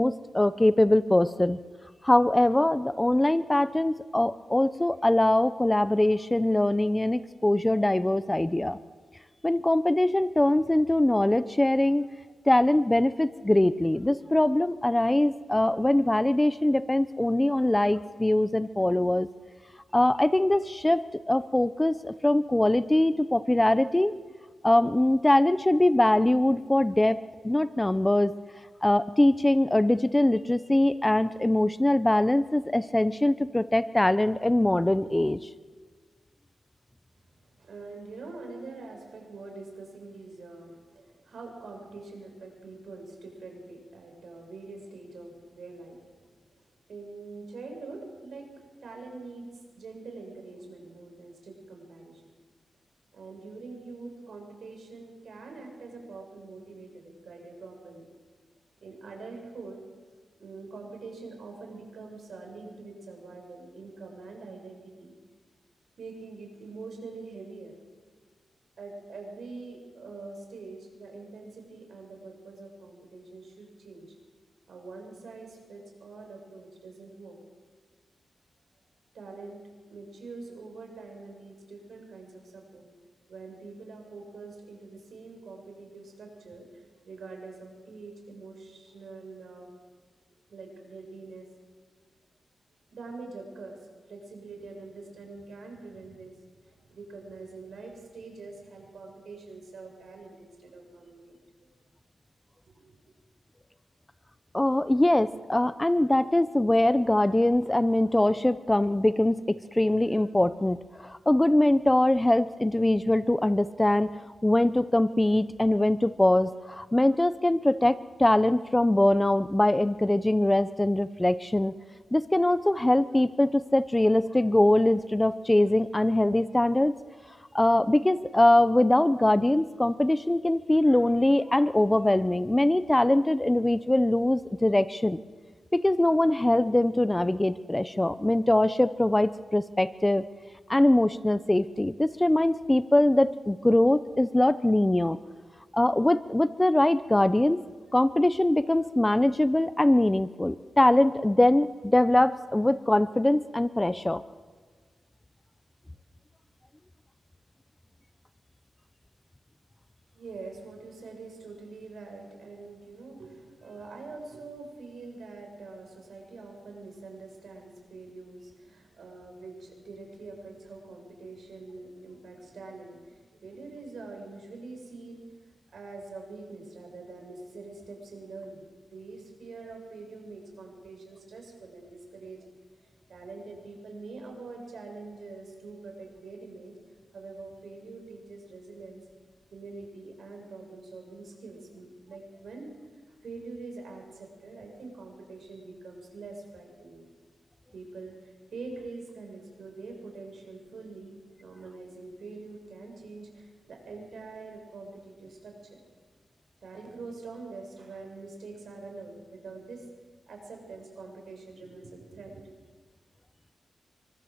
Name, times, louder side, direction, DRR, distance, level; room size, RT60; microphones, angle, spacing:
voice 1, 0.0-1.6 2.0-8.8 9.4-12.1 12.5-19.3 19.9-21.0 21.3-24.1 24.6-28.3 28.8-35.4 104.5-114.1 114.4-121.7 122.1-126.9 127.5-135.2 135.7-140.2 140.7-145.2 145.7-147.6 147.9-154.2, left 1 dB, 15° left, 13 dB, 0.8 m, -23 dB
voice 2, 37.3-46.3 46.6-48.5 48.8-52.4 53.1-58.1 58.8-59.8 60.4-65.1 66.0-67.7 68.8-74.1 74.7-77.4 79.1-79.6 79.9-82.9 83.3-89.7 90.5-91.5 92.9-96.3 96.7-101.4 102.8-103.0 160.1-175.2 175.7-182.5 183.1-186.7 187.1-189.0 189.5-197.1 197.7-205.8 206.6-209.9 210.3-212.5, right 3 dB, 80° right, 2 dB, 7.6 m, -44 dB
26.0 x 25.0 x 8.0 m, 1.5 s
wide cardioid pair, 105°, 0 cm